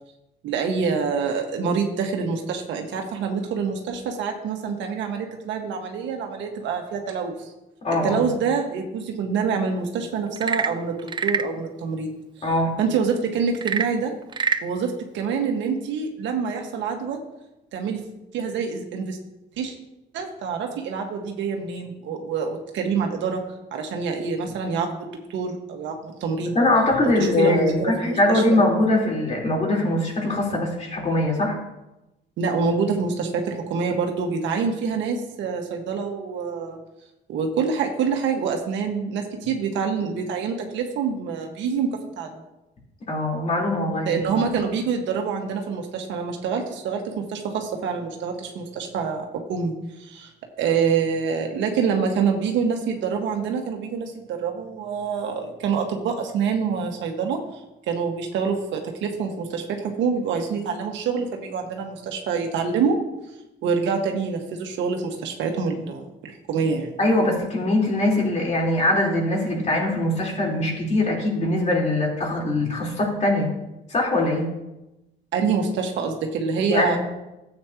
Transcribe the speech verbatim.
لأي مريض داخل المستشفى، أنتِ عارفة إحنا بندخل المستشفى ساعات مثلًا تعملي عملية تطلعي بالعملية، العملية تبقى فيها تلوث، التلوث آه. ده يجوز يكون نابع من المستشفى نفسها أو من الدكتور أو من التمريض، آه. فأنتِ وظيفتِك إنِّك تمنعي ده، ووظيفتِك كمان إن أنتِ لمّا يحصل عدوى تعملي فيها زي إز investigation تعرفي العدوى دي جاية منين، و و وتكلمي مع الإدارة علشان ي ي مثلًا يعاقبوا الدكتور أو يعاقبوا بس التمريض، أنا أعتقد أو تشوفي لو ال مكافحة في العدوى دي المستشفى. موجودة في ال موجودة في المستشفيات الخاصة بس مش الحكومية صح؟ لأ، وموجودة في المستشفيات الحكومية برضه، بيتعيّن فيها ناس صيدلة و وكل ح كل حاجة وأسنان، ناس كتير بيتعل بيتعيّنوا تكليفهم بييجي مكافحة عدوى. آه، معلومة والله لإن جديدة. هُم كانوا بييجوا يتدربوا عندنا في المستشفى، أنا لمّا اشتغلت، اشتغلت في مستشفى خاصة فعلًا، ما اشتغلتش في مستشفى حكومي، آآ، لكن لمّا كانوا بييجوا الناس يتدربوا عندنا، كانوا بييجوا ناس يتدربوا كانوا أطباء أسنان وصيدلة، كانوا بيشتغلوا في تكليفهم في مستشفيات حكومي، بيبقوا عايزين يتعلموا الشغل، فبييجوا عندنا المستشفى يتعلموا، ويرجعوا تاني ينفذوا الشغل في مستشفياتهم ال الحكومية يعني. أيوه، بس كمية الناس اللي يعني عدد الناس اللي بيتعينوا في المستشفى مش كتير أكيد بالنسبة للتخ للتخصصات التانية، صح والّا إيه؟ أنهي مستشفى قصدِك؟ اللي هي يعني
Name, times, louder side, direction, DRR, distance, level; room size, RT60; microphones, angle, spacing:
voice 1, 0.4-7.5 7.9-12.1 12.8-14.1 14.6-17.2 17.7-18.0 18.3-19.2 19.6-19.8 20.1-23.4 23.7-26.6 27.0-28.6 32.4-36.8 37.3-41.9 42.2-42.4 44.1-49.7 50.0-50.3 50.6-57.6 57.9-63.0 63.6-66.9 75.3-77.0, right 5 dB, 80° right, 3 dB, 1.8 m, -26 dB
voice 2, 7.8-8.2 12.4-12.7 26.5-31.6 43.1-44.1 44.4-44.5 67.0-73.5 73.9-74.5 76.7-77.0, left 1 dB, 40° left, -2 dB, 4.2 m, -22 dB
Frog / Percussion / Wood, 10.3-11.6 13.5-14.7, right 5 dB, 25° right, 0.4 m, -25 dB
14.0 x 8.6 x 3.0 m, 0.96 s
cardioid pair, 100°, 19 cm